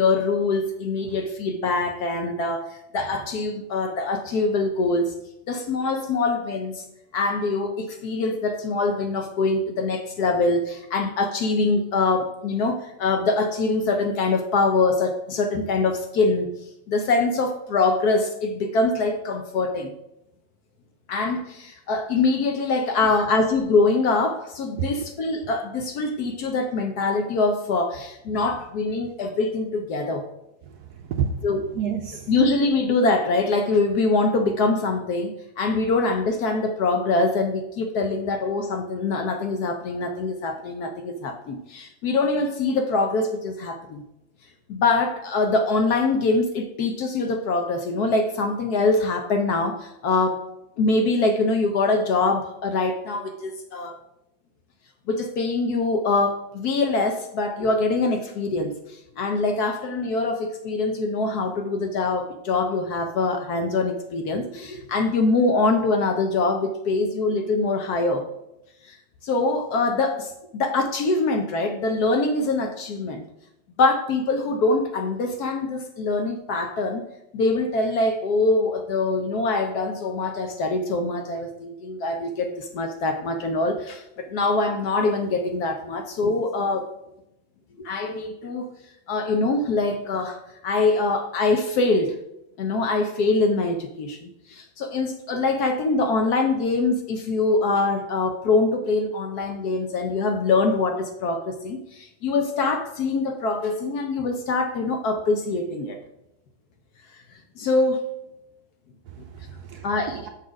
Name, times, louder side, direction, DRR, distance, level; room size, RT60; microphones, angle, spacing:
voice 1, 0.0-5.1 5.5-6.8 7.1-16.5 16.9-19.9 21.1-30.2 31.4-31.6 32.3-44.0 44.7-50.4 50.8-54.0 55.1-68.2 68.8-69.0 69.2-73.2 73.8-77.0 77.3-86.9 87.8-88.7 89.1-92.1 92.6-106.0 107.6-108.0 109.8-110.3, left 3 dB, 65° left, 5 dB, 1.0 m, -24 dB
voice 2, 23.0-23.5 30.6-30.8 31.1-31.5 31.7-32.3 109.1-110.3, right 7 dB, 70° right, 5 dB, 1.0 m, -31 dB
6.2 x 4.2 x 6.0 m, 0.84 s
omnidirectional pair, 2.1 m